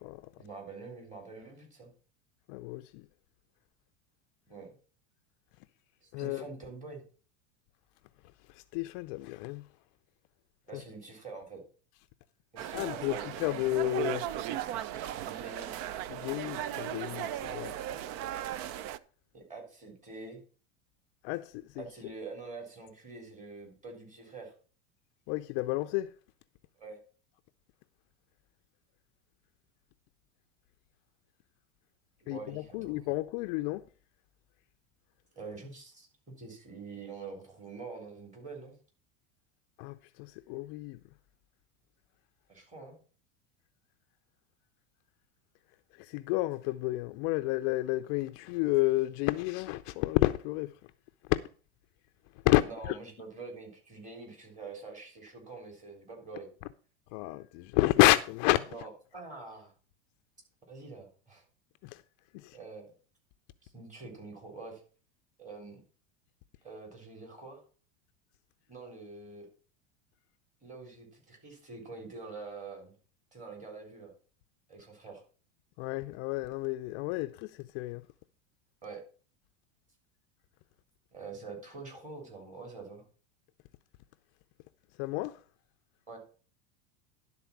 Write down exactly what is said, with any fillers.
Enfin, Je me rappelle même, je me rappelle même plus de ça. ouais, moi aussi. Ouais. Euh, Stéphane Top Boy. Stéphane, ça me dit rien. Ah, c'est le petit frère en fait. Ah, mais c'est le petit frère de. Et Hat, c'était. Hat, c'est c'est Hat, c'est qui? le. Ah non, Hat, c'est l'enculé, c'est le pote du petit frère. Ouais, qui l'a balancé. Ouais. Mais il part en Ouais, couille, il attends. part en couille, lui, non? Euh, je crois qu'il il- on le retrouve mort dans une poubelle, non? Ah putain, c'est horrible. Ah, je crois, hein. C'est que c'est gore, un Top Boy, hein. Moi, la- la- la- la- quand il tue euh, Jamie, là, oh, j'ai pleuré, frère. Non, moi j'ai pas pleuré, mais tu je l'ai mis parce que ça- ça- c'est choquant, mais c'est- j'ai pas pleuré. Ah, t'es j'ai chaud comme ça. Non. Ah! Vas-y là. Euh, c'est une tuerie avec ton micro. Bref. Euh, euh, attends, je vais dire quoi? Non, le. Là où j'étais triste, c'est quand il était dans la. Tu sais, dans la garde à vue, là. Avec son frère. Ouais, ah ouais, non mais ah ouais, elle est triste cette série, hein. Ouais. Euh, c'est à toi, je crois, ou c'est à moi? Ouais, c'est à toi. C'est à moi? Ouais.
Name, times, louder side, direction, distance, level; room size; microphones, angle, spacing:
voice 1, 0.4-1.9 4.5-4.7 6.0-7.0 10.7-11.6 12.5-13.4 15.2-15.8 19.3-20.4 21.8-24.5 26.8-27.0 32.2-33.0 35.4-38.8 42.5-43.0 52.6-56.5 58.7-59.7 60.7-61.4 62.5-62.9 63.6-64.8 65.4-65.8 66.6-67.6 68.7-69.5 70.6-72.9 73.3-74.1 74.7-75.2 78.8-79.0 81.1-83.0 86.1-86.2, right 4 dB, 20° right, 3.6 m, -45 dB
voice 2, 2.5-3.1 6.1-6.4 8.5-9.7 10.7-10.8 12.7-14.3 16.1-18.0 21.2-21.8 25.3-26.1 32.3-33.8 39.8-41.0 45.9-50.8 51.3-51.4 52.4-53.0 57.1-58.7 61.8-62.0 62.3-62.6 75.8-78.0 85.0-85.4, left 18 dB, 50° left, 0.5 m, -30 dB
sound 1, 12.6-19.0, right 11 dB, 50° right, 0.6 m, -37 dB
11.5 x 4.1 x 7.1 m
supercardioid pair, 135°, 36 cm